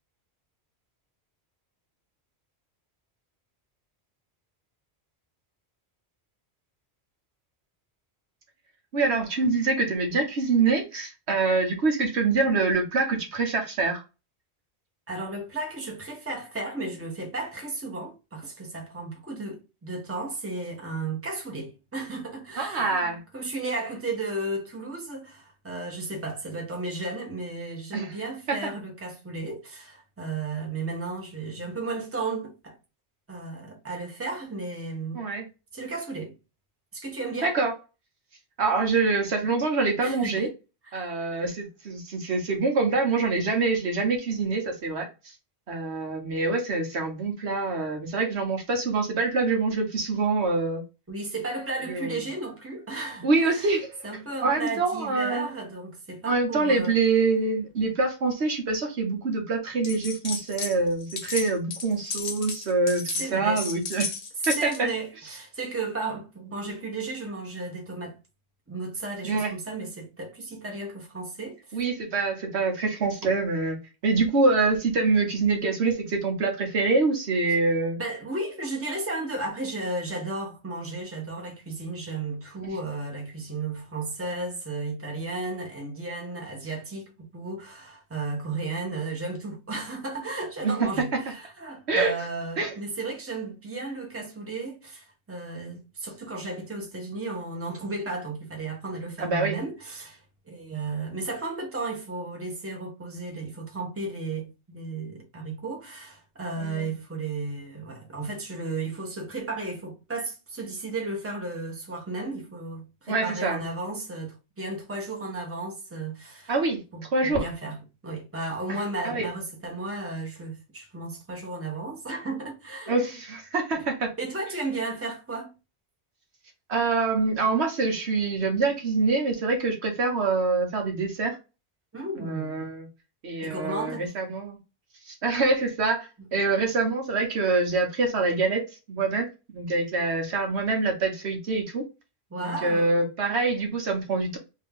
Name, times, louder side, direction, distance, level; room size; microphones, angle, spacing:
voice 1, 8.9-14.0 22.6-23.2 27.9-28.1 28.5-28.7 35.1-35.5 37.4-37.7 38.6-40.5 40.9-45.1 45.7-50.8 51.9-52.2 53.2-53.9 54.4-55.5 56.3-64.1 64.5-64.9 69.2-69.5 71.7-73.8 74.0-78.0 90.6-90.9 91.9-92.1 92.6-92.7 99.2-99.6 106.6-106.9 113.1-113.6 116.5-116.8 117.1-117.4 118.7-119.3 122.9-124.1 126.7-131.4 132.2-132.9 133.2-134.6 135.1-138.6 138.9-139.3 139.5-141.9 142.4-144.4, right 3 dB, 80° right, 1.2 m, -25 dB
voice 2, 15.1-32.8 33.3-35.2 35.7-36.4 36.9-37.5 40.0-40.5 40.9-41.1 51.1-53.7 54.0-57.0 63.2-63.6 64.6-68.2 68.7-71.8 78.0-116.5 116.9-123.1 124.2-125.6 131.9-132.7 133.4-134.1 136.2-136.3 142.3-143.1, right 3 dB, 15° right, 0.9 m, -34 dB
sound 1, 59.8-60.8 61.0-64.9, left 4 dB, 45° left, 0.6 m, -33 dB
2.9 x 2.7 x 3.6 m
omnidirectional pair, 1.1 m